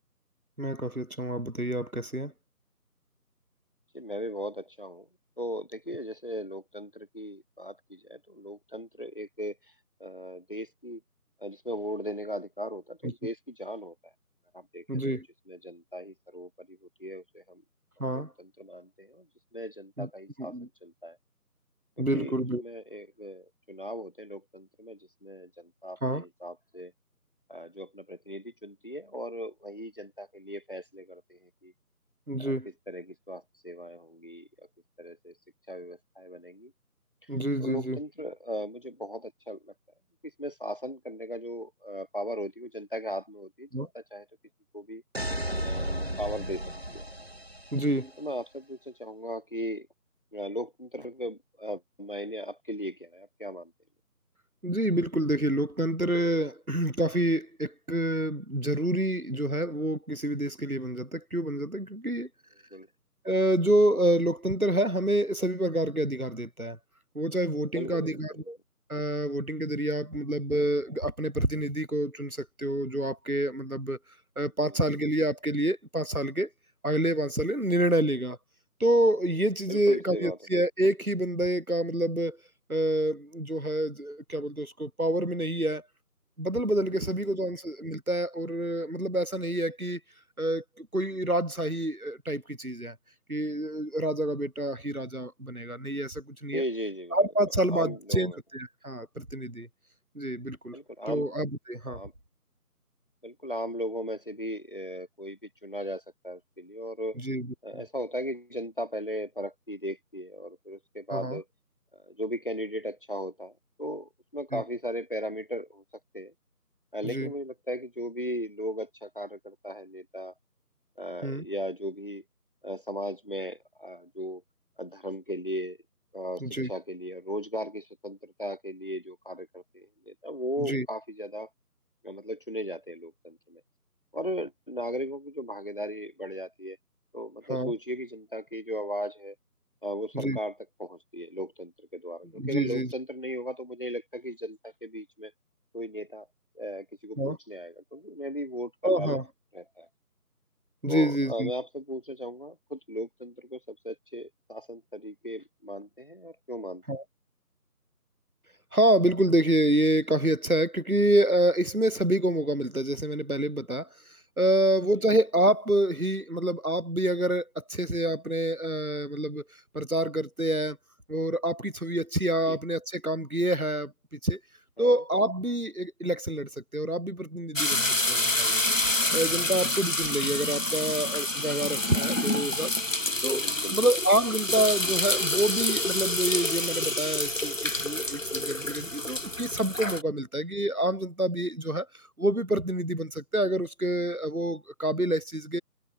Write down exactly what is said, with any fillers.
मैं काफ़ी अच्छा हूँ, आप बताइए आप कैसी हैं? जी, मैं भी बहुत अच्छा हूँ। तो देखिए, जैसे लोकतंत्र की बात की जाए, तो लोकतंत्र एक अ, देश की अ, जिसमें वोट देने का अधिकार होता है, तो एक जी, देश की जान होता है। अगर आप देखें जी, तो जिसमें जनता ही सर्वोपरि होती है, उसे हम हाँ, लोकतंत्र मानते हैं और जिसमें जनता का ही शासन चलता है। क्योंकि बिल्कुल, बिल उसमें एक चुनाव होते हैं लोकतंत्र में, जिसमें जनता अपने हाँ, हिसाब से अ, जो अपना प्रतिनिधि चुनती है और वही जनता के लिए फैसले करते हैं कि अ, जी, किस तरह की स्वास्थ्य सेवाएँ होंगी या किस तरह से शिक्षा व्यवस्थाएँ बनेंगी। जी, तो जी, जी, लोकतंत्र अ, मुझे बहुत अच्छा लगता है क्योंकि इसमें शासन करने का जो अ, पावर होती है वो जनता के हाथ में होती है। हाँ, जनता चाहे तो किसी को भी अ, पावर दे सकती है। जी। तो मैं आपसे पूछना चाहूँगा कि अ, लोकतंत्र के अ, मायने आपके लिए क्या है? आप क्या मानते हैं? जी, बिल्कुल देखिए लोकतंत्र काफ़ी एक ज़रूरी जो है वो किसी भी देश के लिए बन जाता है। क्यों बन जाता है? क्योंकि बिल्कुल, अ, जो अ, लोकतंत्र है हमें सभी प्रकार के अधिकार देता है। वो चाहे वोटिंग का बिल्कुल, अधिकार बिल्कुल। हो अ, वोटिंग के ज़रिए आप मतलब अ, अपने प्रतिनिधि को चुन सकते हो जो आपके मतलब अ, पाँच साल के लिए आपके लिए पाँच साल के अगले पाँच साल में निर्णय लेगा। तो ये बिल्कुल चीज़ें सही काफ़ी बात है। अच्छी है। एक ही बंदे का मतलब अ, जो है ज क्या बोलते हैं उसको पावर में नहीं है बदल-बदल के सभी को चांस मिलता है और मतलब ऐसा नहीं है कि अ, कोई राजशाही अ, टाइप की चीज़ है कि अ, राजा का बेटा ही राजा बनेगा, नहीं ऐसा कुछ नहीं है। जी, जी, जी, हर बिल्कुल। पाँच साल आम बाद चेंज लोगों में होते हैं हाँ, प्रतिनिधि। जी, बिल्कुल। बिल्कुल तो आम आप बताइए? हाँ, आम बिल्कुल, आम लोगों में से भी अ, कोई भी चुना जा सकता है उसके लिए और जी, अ, बिल्कुल। ऐसा होता है कि जनता पहले परखती देखती है और फिर उसके हाँ, बाद हाँ। अ, जो भी कैंडिडेट अच्छा होता है, तो उसमें हुँ, काफ़ी सारे पैरामीटर हो सकते हैं। अ, लेकिन जी। मुझे लगता है कि जो भी लोग अच्छा कार्य करता है, नेता अ, हुँ, या जो भी अ, समाज में अ, जो अ, धर्म के लिए अ, जी, शिक्षा के लिए, रोज़गार की स्वतंत्रता के लिए जो कार्य करते हैं नेता, वो जी, काफ़ी ज़्यादा अ, मतलब चुने जाते हैं लोकतंत्र में और नागरिकों की जो भागीदारी बढ़ जाती है, तो मतलब हाँ, सोचिए कि जनता की जो आवाज़ है अ, वो जी, सरकार तक पहुँचती है लोकतंत्र के द्वारा। क्योंकि अगर जी, जी, जी, लोकतंत्र नहीं होगा तो मुझे नहीं लगता कि जनता के बीच में कोई नेता अ, किसी को हाँ। पूछने आएगा क्योंकि उन्हें भी वोट का हाँ, लालच हाँ। रहता है। तो जी, जी, अ, जी। मैं आपसे पूछना चाहूँगा खुद लोकतंत्र को सबसे अच्छे शासन तरीके मानते हैं और क्यों मानते हाँ। हैं? हाँ, बिल्कुल देखिए ये काफ़ी अच्छा है क्योंकि अ, इसमें सभी को मौका मिलता है जैसे मैंने पहले भी बताया। अ, वो जी, चाहे आप ही मतलब आप भी अगर अच्छे से आपने अ, मतलब प्रचार करते हैं और आपकी छवि अच्छी है, जी। आपने अच्छे काम किए हैं पीछे, तो हाँ, आप भी इ इलेक्शन लड़ सकते हैं और आप भी प्रतिनिधि बन सकते हैं। अ, जनता आपको भी चुन लेगी अगर आपका अ, व्यवहार अच्छा है लोगों के साथ। तो बिल्कुल, मतलब बिल्कुल। आम जनता जो है वो भी मतलब ये ये मैंने बताया इस चीज़ के थ्रू इस एग्जांपल के थ्रू तो कि सबको मौका मिलता है कि आम जनता भी जो है वो भी प्रतिनिधि बन सकता है अगर उसके वो काबिल है इस चीज़ के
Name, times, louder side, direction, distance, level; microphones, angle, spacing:
voice 1, 0.6-2.3 14.9-15.3 18.0-18.3 20.0-20.1 20.4-20.7 22.0-22.6 26.0-26.3 32.3-32.7 37.3-38.0 43.7-43.9 47.7-48.1 54.6-62.3 63.2-66.8 67.1-68.6 68.9-74.0 74.4-76.5 76.8-78.4 78.8-82.4 82.7-85.8 86.4-90.0 90.4-92.9 93.3-96.6 97.1-99.7 100.1-100.8 101.1-102.0 107.2-107.8 111.1-111.4 114.5-114.6 117.0-117.3 121.2-121.4 126.4-126.7 130.6-130.9 137.5-137.7 140.1-140.4 142.4-142.9 147.2-147.4 148.8-149.2 150.8-151.5 156.9-157.0 158.7-163.9 164.4-169.4 169.7-170.8 171.1-174.4 174.8-178.6 179.1-182.7 183.2-191.9 192.2-195.6, right 1 dB, 65° right, 4.5 m, -27 dB
voice 2, 3.9-5.1 5.4-9.6 10.0-11.0 11.4-13.9 14.5-15.2 15.5-17.6 18.1-19.2 19.5-20.5 20.8-21.2 22.0-22.3 22.6-26.9 27.5-31.7 32.4-32.5 32.9-34.5 35.0-35.3 35.7-36.7 37.6-39.7 40.4-44.2 44.7-45.0 45.6-45.9 46.2-47.0 48.2-49.9 50.3-53.7 62.7-62.9 67.7-68.4 74.6-74.7 79.7-80.4 86.9-87.1 96.5-97.2 97.7-98.4 100.7-101.3 101.9-102.1 103.2-107.2 107.6-111.4 112.1-113.5 113.8-115.8 116.1-116.3 116.9-120.3 121.0-122.2 122.6-124.4 124.8-125.8 126.1-131.5 132.0-133.6 134.1-136.8 137.1-139.3 139.8-140.5 140.8-145.3 145.7-146.3 146.6-149.2 149.5-149.9 150.9-156.8 172.5-172.6 174.8-175.0 183.4-183.9, equal, 35° left, 4.6 m, -37 dB
sound 1, 45.1-48.0, equal, 40° right, 4.7 m, -34 dB
sound 2, 177.6-190.0, left 1 dB, 55° left, 1.9 m, -28 dB
figure-of-eight pair, 175°, 47 cm